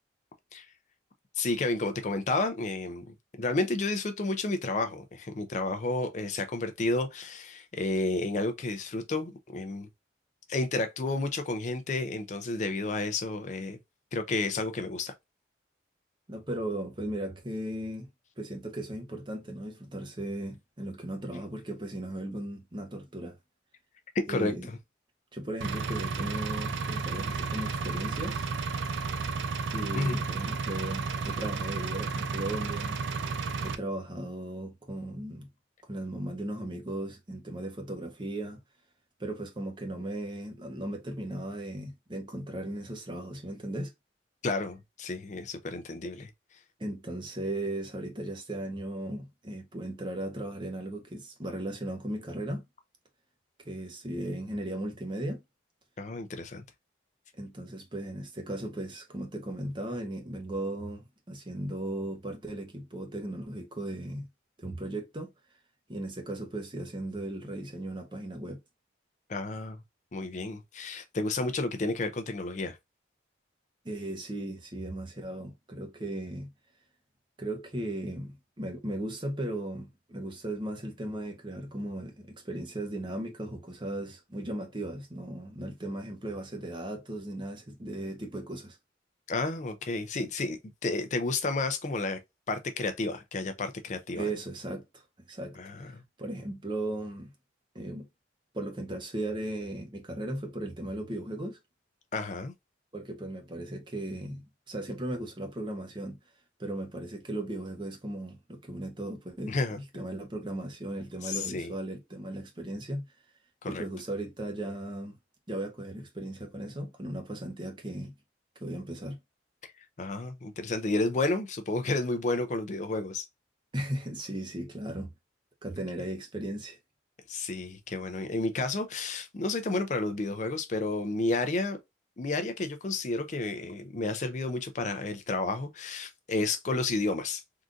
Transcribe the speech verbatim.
Sí, Kevin, como te comentaba, em, realmente yo disfruto mucho mi trabajo. Mi trabajo eh, se ha convertido eh, en algo que disfruto em, e interactúo mucho con gente, entonces debido a eso eh, creo que es algo que me gusta. No, pero pues mira que pues siento que eso es importante, ¿no? Disfrutarse en lo que uno trabaja porque pues si no se vuelve un- una tortura. Correcto. Eh, yo por ejemplo que he tenido pues varias así como experiencias y Ujú. por ejemplo he trabajado de Uber acá en Colombia, he trabajado con, con las mamás de unos amigos en temas de fotografía, pero pues como que no me, no, no me terminaba de, de encontrar en esos trabajos, ¿sí me entendés? Claro, sí, es súper entendible. Entonces, ahorita ya este año eh, pude entrar a trabajar en algo que es- va relacionado con mi carrera, que estudié ingeniería multimedia. Oh, interesante. Entonces, pues en este caso, pues como te comentaba, veni- vengo haciendo parte del equipo tecnológico de, de un proyecto y en este caso, pues estoy haciendo el rediseño de una página web. Ah, muy bien. ¿Te gusta mucho lo que tiene que ver con tecnología? Eh, sí, sí, demasiado. Creo que Creo que me, me gusta, pero me gusta es más el tema de crear como experiencias dinámicas o cosas muy llamativas, no, no el tema, ejemplo, de bases de datos ni nada de ese de tipo de cosas. Ah, ok. Sí, sí. ¿Te, te gusta más como la parte creativa, que haya parte creativa? Eso, exacto, exacto. Ah, Por ejemplo, eh, por lo que entré a estudiar eh, mi carrera fue por el tema de los videojuegos, ajá. porque pues me parece que, o sea, siempre me gustó la programación, pero me parece que los videojuegos es como lo que une todo, pues el tema de la programación, el tema de lo Sí, visual, el tema de la experiencia. Y pues correcto. justo ahorita ya, ya voy a coger experiencia con eso, con una pasantía que, que voy a empezar. Ah, interesante. ¿Y eres bueno? Supongo que eres muy bueno con los videojuegos. Sí, sí, claro. Toca tener ahí experiencia. Sí, qué bueno. En mi caso, no soy tan bueno para los videojuegos, pero mi área, mi área que yo considero que me ha servido mucho para el trabajo es con los idiomas.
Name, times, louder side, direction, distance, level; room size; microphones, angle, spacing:
voice 1, 1.4-3.0 3.4-9.9 10.5-13.8 14.1-15.1 24.1-24.5 29.9-30.2 44.4-46.3 56.0-56.6 69.3-69.8 70.1-72.8 89.3-92.2 92.5-94.3 95.6-95.9 102.1-102.5 109.5-109.8 111.2-111.7 113.6-113.8 120.0-123.2 127.3-131.8 132.2-137.4, left 2 dB, 40° left, 0.4 m, -31 dB
voice 2, 16.3-18.1 18.4-23.4 24.3-24.7 25.3-28.4 29.7-33.0 33.6-35.5 35.9-38.6 39.2-43.9 46.8-52.6 53.6-55.4 57.4-64.3 64.6-65.3 65.9-68.6 73.8-76.5 77.4-88.8 94.2-95.9 96.2-97.3 97.7-98.1 98.5-101.6 102.9-106.2 106.6-113.1 113.6-115.2 115.5-118.1 118.6-119.2 123.7-125.1 125.6-126.8, right 1 dB, 25° right, 0.7 m, -37 dB
Engine, 25.6-33.8, right 4 dB, 75° right, 0.5 m, -32 dB
3.7 x 2.5 x 2.4 m
head